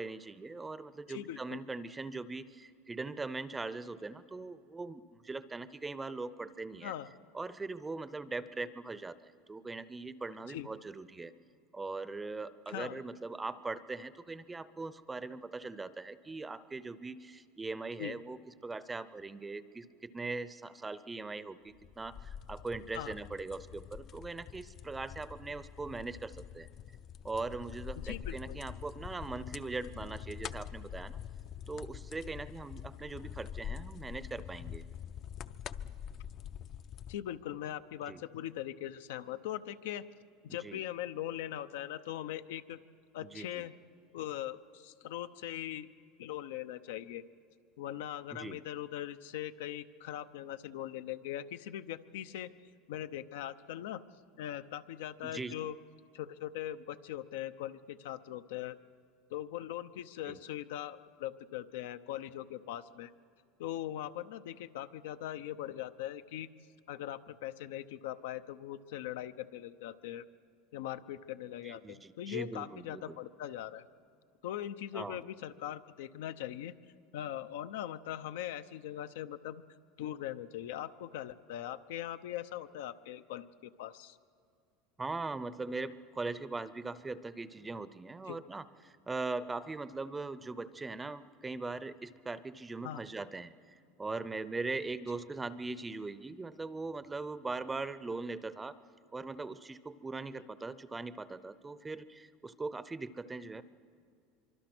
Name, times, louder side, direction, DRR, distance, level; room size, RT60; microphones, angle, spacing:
voice 1, 0.0-6.9 7.3-11.3 11.7-18.4 18.6-26.7 27.2-31.2 31.7-34.8 38.1-38.2 40.6-40.8 43.2-43.6 48.3-48.6 55.2-55.5 60.3-60.4 71.6-73.2 74.9-75.2 85.0-98.8 99.1-103.6, right 3 dB, 10° right, 15 dB, 0.6 m, -40 dB
voice 2, 1.1-1.6 6.8-7.1 10.5-10.7 12.7-13.0 18.0-18.2 22.9-23.1 28.0-28.6 37.1-40.1 40.4-42.8 43.1-43.7 44.1-45.9 46.2-47.2 47.8-52.5 52.9-54.0 54.4-55.8 56.1-58.8 59.3-63.1 63.6-66.5 66.9-70.2 70.7-73.8 74.4-76.7 77.1-79.6 80.0-84.2 88.3-88.4 92.8-93.0, left 12 dB, 85° left, 11 dB, 0.7 m, -41 dB
sound 1, 21.7-37.2, left 9 dB, 35° left, 0.5 m, -45 dB
24.5 x 24.5 x 6.1 m, 2.3 s
supercardioid pair, 145°, 0 cm